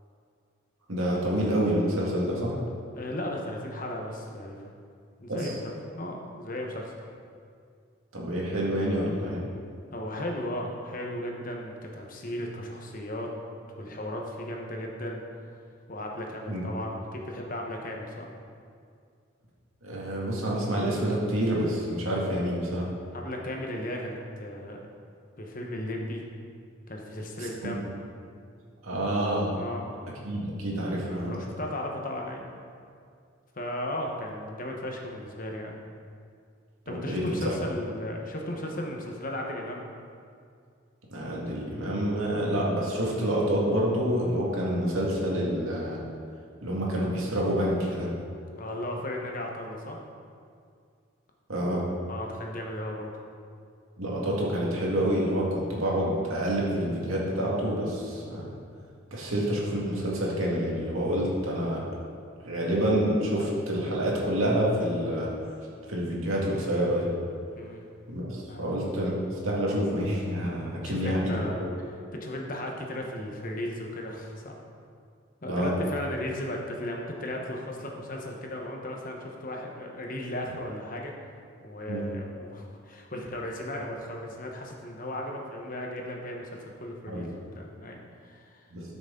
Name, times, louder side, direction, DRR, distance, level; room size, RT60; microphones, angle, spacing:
voice 1, 0.9-2.5 5.3-5.5 8.1-9.4 16.5-16.6 19.8-22.9 27.4-27.8 28.8-29.5 30.2-31.3 36.9-37.5 41.1-46.0 46.6-48.1 51.5-51.8 54.0-58.5 59.1-61.9 62.4-65.3 65.9-67.1 68.1-69.2 69.4-71.4 75.5-75.7 81.9-82.0 87.1-87.2 88.7-88.9, equal, 85° right, -4 dB, 2.1 m, -28 dB
voice 2, 2.9-4.7 5.2-6.9 9.9-13.3 13.8-15.2 15.9-18.3 23.1-24.8 25.4-26.2 26.9-27.9 29.5-29.8 31.0-32.4 33.5-35.8 36.9-39.9 48.6-50.0 52.1-53.1 67.6-67.9 68.5-68.7 70.5-71.6 72.2-74.5 75.4-81.1 81.6-88.7, left 1 dB, 40° left, 0 dB, 1.1 m, -36 dB
12.5 x 6.3 x 3.9 m, 2.3 s
head